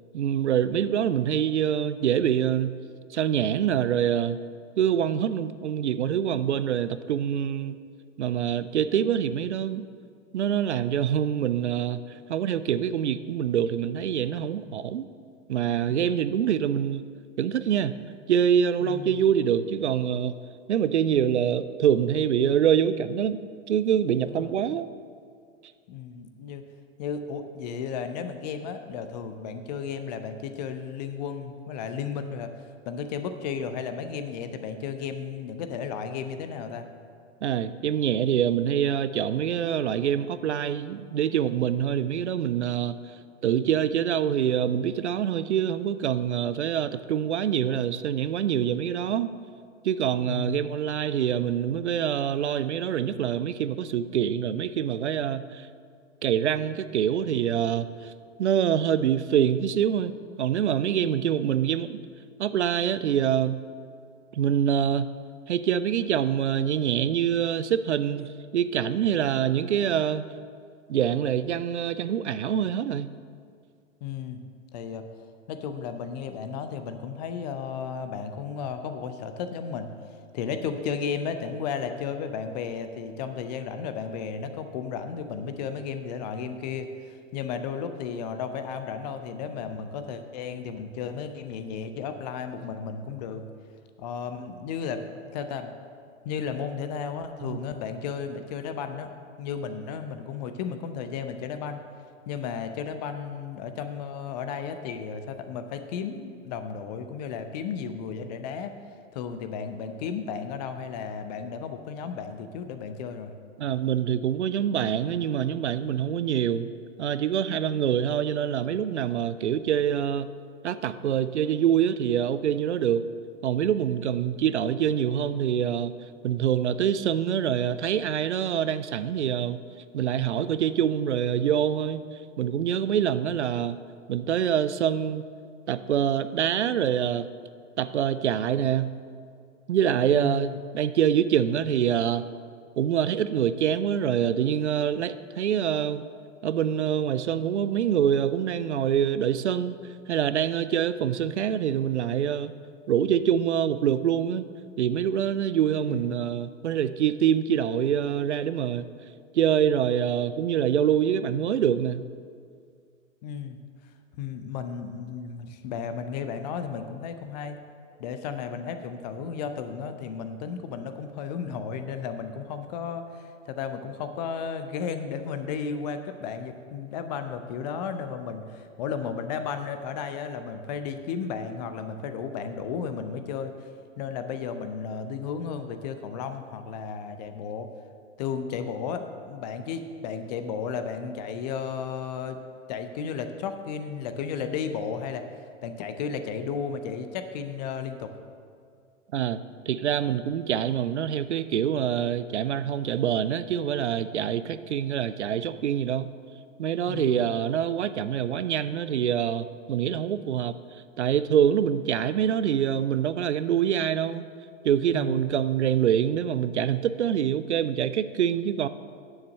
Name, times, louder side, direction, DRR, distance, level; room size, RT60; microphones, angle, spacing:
voice 1, 0.1-2.8 3.1-4.4 4.8-7.7 8.2-9.8 10.3-12.0 12.3-15.1 15.5-17.1 17.4-18.0 18.3-20.4 20.7-23.4 23.7-24.9 37.4-43.0 43.4-49.3 49.8-55.7 56.2-58.1 58.4-62.0 62.4-63.6 64.3-65.1 65.5-70.2 70.9-73.1 97.4-97.6 113.6-116.7 117.0-120.3 120.6-123.0 123.4-125.9 126.2-129.6 129.9-132.0 132.4-133.8 134.1-135.3 135.7-137.3 137.8-138.9 139.7-142.2 142.8-146.1 146.4-149.8 150.1-152.5 152.9-154.5 154.8-158.9 159.3-162.1 199.1-199.4 199.7-206.1 206.6-210.5 211.0-214.2 214.6-218.7, right 9 dB, 60° right, 14 dB, 0.5 m, -25 dB
voice 2, 18.8-19.2 24.2-24.5 25.9-26.6 27.0-32.5 32.9-36.9 50.3-50.6 74.0-74.4 74.7-75.1 75.5-79.9 80.3-93.5 94.0-95.1 95.3-95.7 96.2-99.1 99.4-101.8 102.3-108.7 109.1-113.3 140.1-140.6 155.8-156.3 163.2-163.6 164.2-167.6 168.0-183.7 184.0-187.7 188.2-192.4 192.7-195.3 195.6-198.1 206.9-207.3 214.9-215.3, left 6 dB, 30° left, 9 dB, 0.7 m, -34 dB
9.7 x 7.3 x 6.5 m, 2.2 s
figure-of-eight pair, 105°, 40 cm